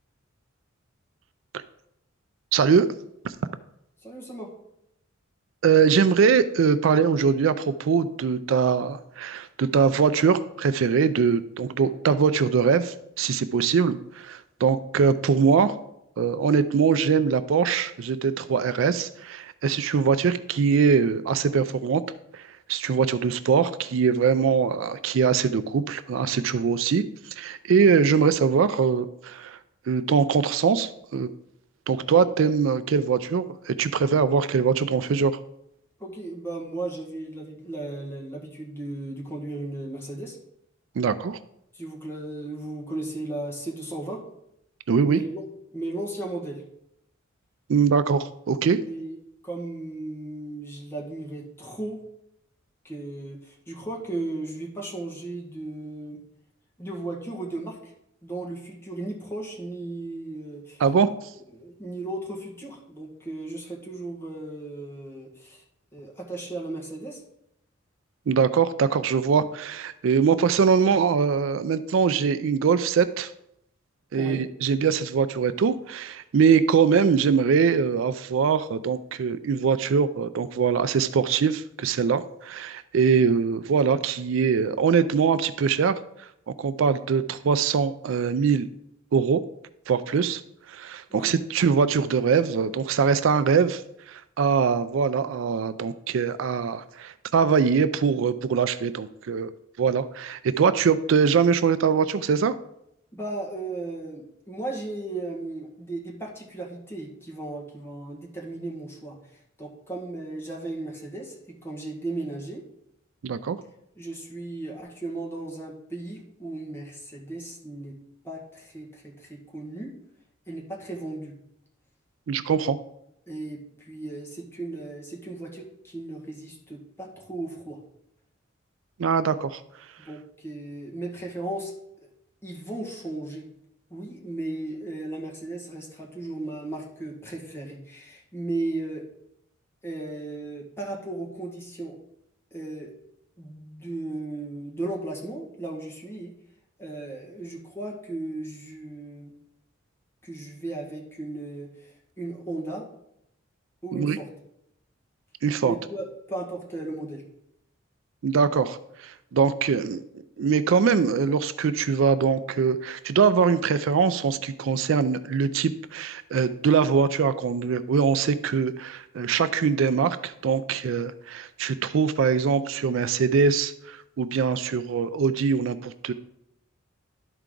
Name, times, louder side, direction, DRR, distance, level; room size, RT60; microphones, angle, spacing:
voice 1, 2.5-2.9 3.2-3.3 5.6-15.7 16.2-22.0 22.3-27.0 27.3-29.6 29.9-31.3 31.9-35.4 41.0-41.4 44.9-45.2 47.7-48.8 60.8-61.1 68.3-73.3 74.1-86.0 86.6-88.7 89.1-89.4 89.9-90.4 90.7-93.8 94.1-99.5 99.8-102.5 113.2-113.6 122.3-122.8 129.0-129.6 153.9-154.2 155.4-155.7 158.2-158.8 159.0-176.1, right 6 dB, 70° right, 14 dB, 0.4 m, -22 dB
voice 2, 4.0-4.5 27.8-28.0 36.0-40.4 41.7-44.2 45.0-45.4 45.7-46.6 48.8-49.2 49.4-52.0 52.8-56.2 56.8-57.9 58.2-60.8 61.5-65.6 65.9-67.2 74.1-74.4 91.1-91.3 103.1-112.6 113.9-117.9 118.2-120.0 120.5-121.3 123.3-127.8 130.0-131.7 132.0-132.1 132.4-133.5 133.9-139.1 139.8-142.0 142.5-142.9 143.4-146.3 146.8-149.3 150.2-152.8 153.8-154.3 155.6-157.2, right 2 dB, 10° left, -2 dB, 1.6 m, -35 dB
12.0 x 4.6 x 3.8 m, 0.78 s
head